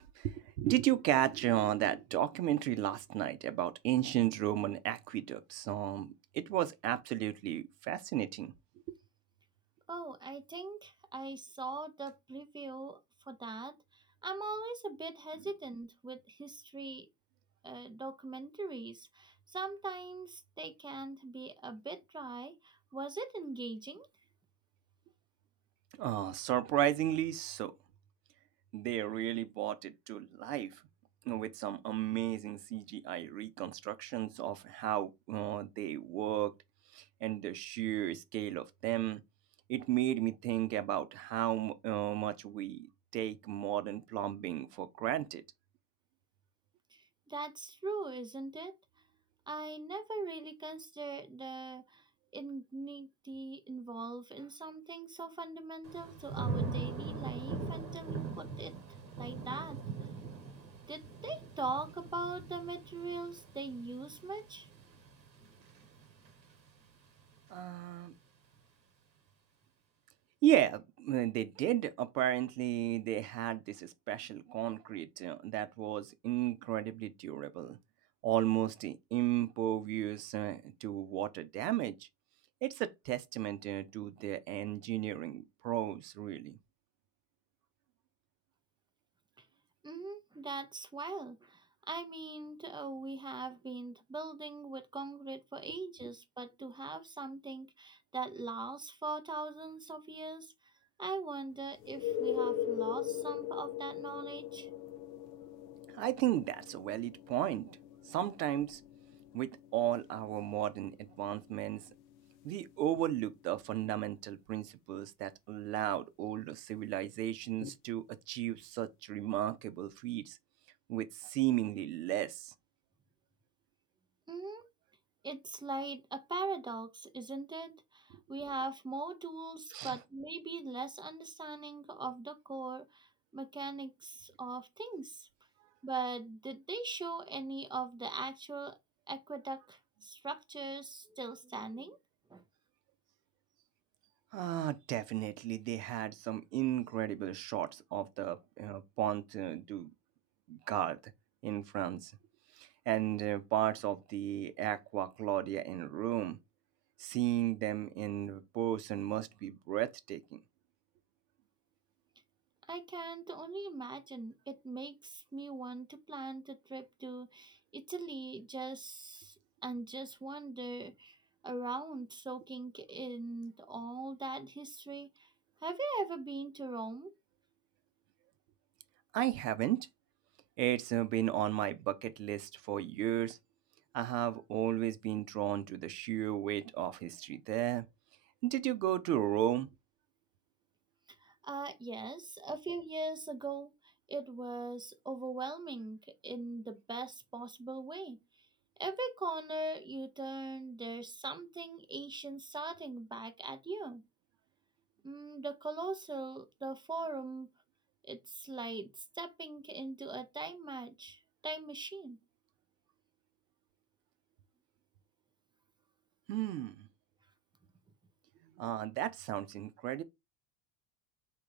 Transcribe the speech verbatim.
Did you catch uh, that documentary last night about ancient Roman aqueducts? Um, it was absolutely fascinating. Oh, I think I saw the preview for that. I'm always a bit hesitant with history uh, documentaries. Sometimes they can be a bit dry. Was it engaging? Uh, surprisingly so. They really brought it to life with some amazing C G I reconstructions of how uh, they worked and the sheer scale of them. It made me think about how uh, much we take modern plumbing for granted. That's true, isn't it? I never really considered the ingenuity involved in something so fundamental to our daily life until you put it like that. Did they talk about the materials they use much? Um, Yeah, uh, they did. Apparently, they had this special concrete uh, that was incredibly durable, almost impervious uh, to water damage. It's a testament uh, to their engineering prowess, really. Mm, that's wild. I mean, t- uh, we have been building with concrete for ages, but to have something that lasts for thousands of years, I wonder if we have lost some of that knowledge. I think that's a valid point. Sometimes, with all our modern advancements, we overlook the fundamental principles that allowed older civilizations to achieve such remarkable feats with seemingly less. Mm, it's like a paradox, isn't it? We have more tools, but maybe less understanding of the core mechanics of things. But did they show any of the actual aqueduct structures still standing? Ah, definitely, they had some incredible shots of the uh, Pont du Gard in France and uh, parts of the Aqua Claudia in Rome. Seeing them in person must be breathtaking. I can't only imagine. It makes me want to plan a trip to Italy just and just wander around soaking in all that history. Have you ever been to Rome? I haven't. It's uh, been on my bucket list for years. I have always been drawn to the sheer weight of history there. Did you go to Rome? Uh, yes, a few years ago it was overwhelming in the best possible way. Every corner you turn, there's something ancient starting back at you. Mm, the colossal, the forum, it's like stepping into a time match, time machine. Hmm. Uh, that sounds incredible.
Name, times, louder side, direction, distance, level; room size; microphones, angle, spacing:
voice 1, 0.0-8.5 8.9-9.0 26.0-27.7 28.7-30.8 31.3-36.5 36.9-39.2 39.7-42.9 43.1-45.4 67.5-68.1 70.4-77.8 78.2-81.9 82.6-86.6 105.9-107.8 108.1-108.8 109.3-111.8 112.4-120.4 120.9-122.5 129.7-130.0 144.3-149.9 150.5-151.0 151.4-152.1 152.6-156.4 157.0-160.4 179.1-179.8 180.6-183.4 183.9-187.9 188.4-189.7 216.3-216.9 218.6-220.0, right 13 dB, 70° right, 0.7 m, -34 dB
voice 2, 9.9-13.0 13.3-17.1 17.6-24.1 46.9-48.7 49.5-52.0 52.3-58.7 59.2-60.1 60.9-64.7 89.4-89.5 89.8-100.5 101.0-104.7 124.3-124.6 125.2-135.3 135.8-138.8 139.1-142.0 142.3-142.4 162.7-169.3 169.6-171.2 171.4-175.3 175.6-177.1 191.2-193.7 194.1-198.2 198.8-204.0 205.0-207.5 208.1-212.2, right 3 dB, 10° right, 0.6 m, -41 dB
Thunder / Rain, 55.8-66.8 67.2-67.7, right 4 dB, 90° right, 1.0 m, -41 dB
ghost gong, 101.8-113.3 117.6-117.7, left 11 dB, 50° left, 0.7 m, -41 dB
3.6 x 3.0 x 4.7 m
hypercardioid pair, 75°, 50 cm